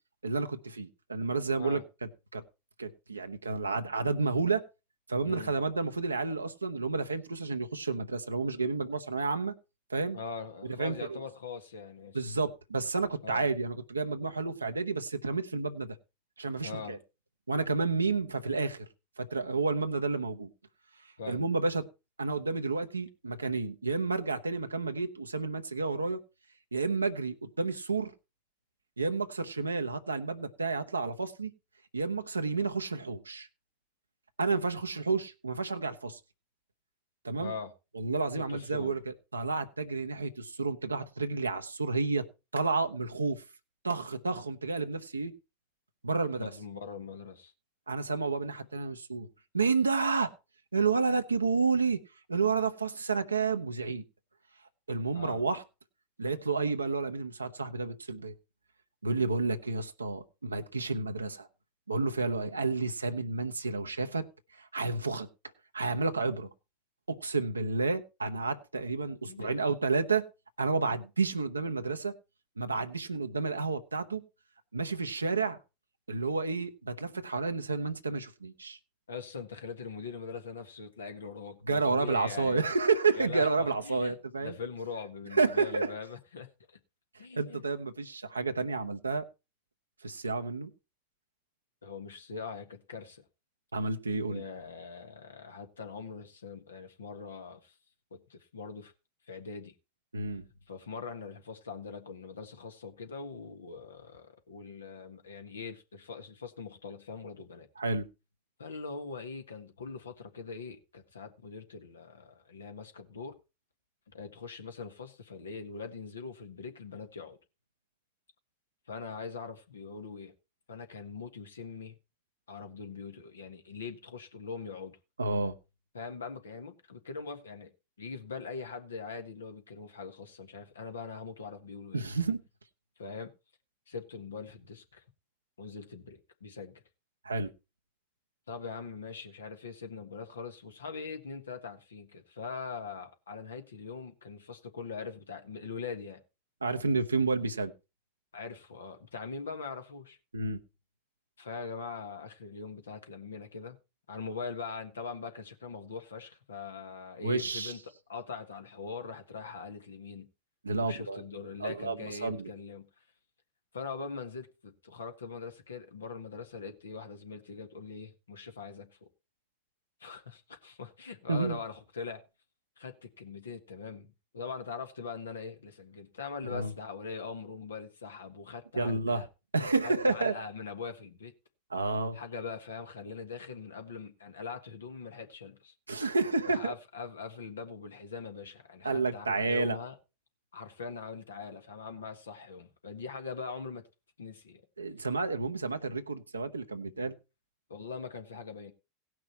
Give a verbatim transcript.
اللي انا كنت فيه، لان المدرسه زي ما بقول اه لك كانت كانت كانت يعني كان العدد اعداد مهوله. فمن امم الخدمات ده المفروض العيال اللي اصلا اللي هم دافعين فلوس عشان يخشوا المدرسه، اللي هم مش جايبين مجموعه ثانويه عامه، فاهم؟ اه ودافعين خاص، يعتبر فلوس خاص يعني قشطة. بالظبط. بس انا كنت اه عادي، انا كنت جايب مجموع حلو في اعدادي، بس اترميت في المبنى ده عشان ما فيش مكان، اه وانا كمان ميم. ففي الاخر فتر... هو المبنى ده اللي موجود. فاهم. المهم يا باشا، انا قدامي دلوقتي مكانين، يا اما ارجع تاني مكان ما جيت وسامي المنسي جاي ورايا، يا اما اجري قدامي السور، يا اما اكسر شمال هطلع المبنى بتاعي هطلع على فصلي، يا اما اكسر يمين اخش الحوش. انا ما ينفعش اخش الحوش وما ينفعش ارجع الفصل. تمام. اه والله العظيم قلت عملت زي ما بقول السور. لك، طلعت تجري ناحيه السور، قمت جاي حاطط رجلي على السور، هي طالعه من الخوف، طخ طخ، قمت جاي قلب نفسي ايه بره طلعت المدرسه. من بره المدرسه. انا سامعه بقى من الناحيه التانيه من السور، مين ده؟ الولد ده تجيبهولي، الولد ده في فصل سنه كام؟ وزعيق. المهم اه روحت لقيت له اي بقى اللي هو الامين المساعد صاحبي ده بيتصل بيا، بيقول لي بقول لك ايه يا اسطى، ما تجيش المدرسه. بقول له فيها له ايه؟ قال لي سامي المنسي لو شافك هينفخك، هيعملك عبره. اقسم بالله انا قعدت تقريبا اسبوعين او ثلاثه انا ما بعديش من قدام المدرسه، ما بعديش من قدام القهوه بتاعته، ماشي في الشارع اللي هو ايه بتلفت حواليا ان سامي المنسي ده ما يشوفنيش. اصلا انت خليت المدير المدرسه نفسه يطلع يجري وراك، ده جرى ورايا طبيعي بالعصايه يعني. يا جرى ورايا لا بالعصايه، انت ده فاهم؟ فيلم رعب بالنسبه لي، فاهم. انت طيب مفيش حاجه تانية عملتها في الصياعه منه؟ هو مش صياعه، هي كانت كارثه. عملت ايه؟ قول لي. يا- حتى انا عمري لسه يعني في مره في- كنت في برضه في في اعدادي. امم ففي مره احنا الفصل عندنا كنا مدرسه خاصه وكده و... وال يعني ايه الف- الفصل مختلط، فاهم، ولاد وبنات. حلو. فاللي هو ايه كان كل فتره كده ايه كانت ساعات مديره ال- اللي هي ماسكه الدور آه، تخش مثلا الفصل، فاللي ايه الولاد ينزلوا في البريك البنات يقعدوا. فانا عايز اعرف بيقولوا ايه. فانا كان موتي وسمي اعرف دول بيقولوا يعني ليه بتخش تقول لهم يقعدوا، اه فاهم بقى. مك- يعني ممكن بيتكلموا في يعني يجي في بال اي حد عادي اللي هو بيتكلموا في حاجه خاصه، مش عارف. انا بقى انا هموت واعرف بيقولوا ايه، فاهم. سبت الموبايل في الديسك ونزلت البريك بيسجل. حلو. طب يا عم ماشي، مش عارف ايه، سيبنا الموبايلات خالص، واصحابي ايه اتنين تلاته عارفين كده. فعلى نهايه اليوم كان الفصل كله عارف، بتاع الولاد يعني عارف ان في موبايل بيسجل. عارف اه بتاع مين بقى ما يعرفوش. امم فيا جماعه اخر اليوم بتاع اتلمينا كده على الموبايل بقى، انت طبعا بقى كان شكلها مفضوح فشخ. فايه وش في بنت قطعت على الحوار، راحت رايحه قالت لمين؟ لمشرفة للاب. الدور اللي هي كانت اللهم جايه ايه صل. بتكلمه. فانا عقبال ما نزلت وخرجت من المدرسه كده بره المدرسه، لقيت ايه واحده زميلتي جايه بتقول لي ايه مشرفه عايزاك فوق. فانا طبعا اخوك طلع خدت الكلمتين التمام. وطبعا اتعرفت بقى ان انا ايه اللي سجلت، عمل لي بس اه ولي امر وموبايل اتسحب، وخدت يلا. علقه خدت علقه من ابويا في البيت. اه حاجه بقى فاهم، خلاني داخل من قبل م... يعني قلعت هدومي ما لحقتش البس. راح قف- قف- قافل الباب وبالحزام يا باشا، يعني قال خدت لك علقه تعالى. يومها حرفيا. عامل تعالى فاهم، عامل معايا الصح يوم. دي حاجه بقى عمر ما تتنسي يعني. سمعت المهم سمعت الريكورد، سمعت اللي كان بيتقال. والله ما كان في حاجه باينه.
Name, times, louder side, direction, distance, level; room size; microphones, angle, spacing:
voice 1, 0.2-2.4 2.8-4.6 5.1-9.5 9.9-10.2 10.8-11.2 12.1-16.0 16.4-17.0 17.5-18.9 19.2-20.5 21.3-21.9 22.2-26.2 26.7-28.1 29.0-31.5 31.9-33.5 34.4-36.2 37.2-37.5 37.9-42.3 42.5-43.4 43.8-45.3 46.0-46.5 47.9-49.3 49.5-50.3 50.7-52.0 52.3-54.0 54.9-55.6 56.2-58.3 59.0-61.5 61.9-64.3 64.5-65.3 65.7-66.5 67.1-70.2 70.6-72.1 72.6-74.2 74.7-75.6 76.1-78.8 81.7-84.5 85.3-85.9 87.1-89.3 90.0-90.7 93.7-94.4 100.1-100.4 107.8-108.1 125.2-125.5 131.9-132.4 137.2-137.5 146.6-147.7 150.3-150.6 157.2-157.7 160.6-161.2 161.6-162.5 171.3-171.6 176.4-176.7 178.7-179.3 179.5-180.3 181.7-182.2 185.9-186.7 188.8-189.8 194.8-197.1, right 4 dB, 90° right, 0.8 m, -30 dB
voice 2, 5.2-5.5 10.1-12.2 13.2-13.5 16.6-17.0 21.2-21.4 37.4-37.7 38.3-38.9 46.4-47.5 55.1-55.4 69.3-69.6 79.1-82.7 83.1-84.1 84.4-86.8 87.2-87.6 91.8-93.2 94.3-97.7 98.1-98.9 99.3-99.7 100.7-107.7 108.6-113.3 114.1-117.4 118.9-120.3 120.7-122.0 122.5-125.0 125.9-127.7 128.0-132.0 133.0-133.3 133.9-135.0 135.6-136.8 138.5-146.2 148.3-150.2 151.4-153.8 154.1-157.8 158.1-160.3 160.8-162.8 163.7-168.9 170.0-172.2 172.8-179.3 179.8-181.3 182.1-185.7 186.5-189.9 190.5-193.8 194.2-194.6 197.7-198.7, left 5 dB, 80° left, 1.5 m, -42 dB
17.5 x 6.0 x 4.2 m
figure-of-eight pair, 85°, 0 cm